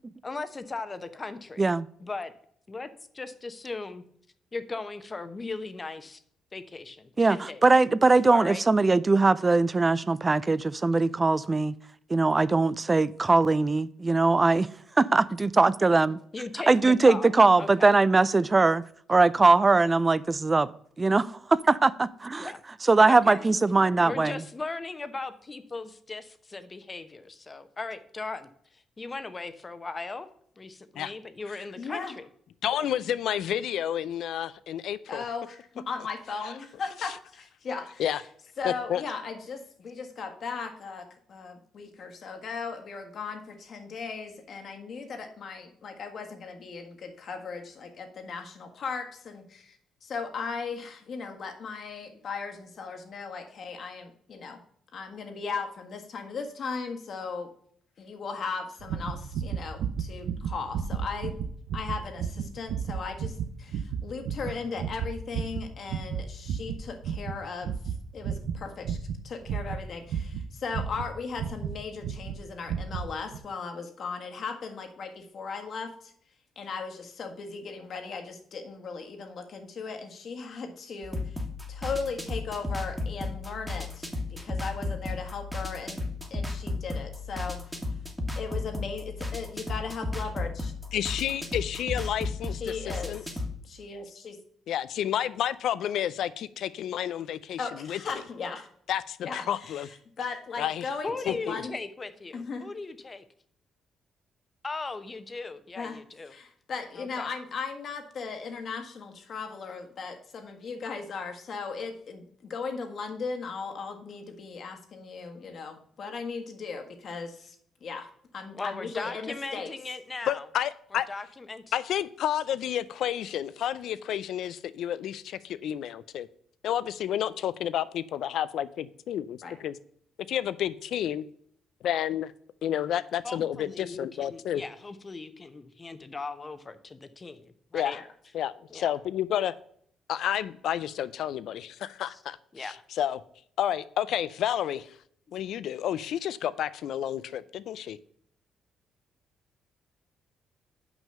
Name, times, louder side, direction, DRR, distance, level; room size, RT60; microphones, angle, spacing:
voice 1, 0.2-1.7 2.0-2.3 2.7-2.9 3.1-4.0 4.5-6.2 6.5-7.6 8.3-8.6 16.3-17.9 22.4-22.6 23.1-23.4 24.0-28.5 29.0-30.3 30.6-32.2 101.0-103.2 104.6-106.3 107.0-107.3 118.6-120.5 120.9-121.7 133.2-138.0 138.7-138.9 142.1-142.2 142.5-142.7, left 3 dB, 30° left, 11 dB, 0.9 m, -38 dB
voice 2, 7.2-11.7 12.1-14.7 15.0-16.2 16.7-18.8 19.1-20.7 21.0-22.5 22.9-24.4, right 3 dB, 25° right, 18 dB, 0.4 m, -21 dB
voice 3, 31.8-32.1 35.1-38.0 38.6-54.6 54.9-57.5 58.0-61.4 61.7-69.0 69.2-76.1 76.5-81.4 81.7-86.0 86.3-87.7 88.3-90.7 92.5-94.4 97.6-98.7 99.2-101.7 102.3-102.7 105.8-106.0 106.3-117.5 117.8-119.7 129.4-129.5 137.9-138.1, left 5 dB, 55° left, 5 dB, 1.6 m, -37 dB
voice 4, 32.6-35.2 37.0-37.1 38.0-38.2 38.6-39.0 90.9-93.2 94.7-98.0 98.9-99.9 100.6-100.8 101.3-101.6 120.3-121.1 121.7-126.3 126.6-129.7 130.3-131.2 131.8-132.3 132.6-134.6 137.7-138.0 138.3-139.5 140.1-143.2 143.6-144.9 145.3-147.7, left 10 dB, 75° left, 17 dB, 0.5 m, -30 dB
sound 1, 58.8-71.8 72.0-72.4 72.7-73.1 73.3-73.4, right 7 dB, 75° right, 0.7 m, -33 dB
sound 2, 81.0-93.6, left 2 dB, ahead, 1.6 m, -34 dB
6.1 x 5.5 x 6.7 m, 0.65 s
cardioid pair, 90°, 0 cm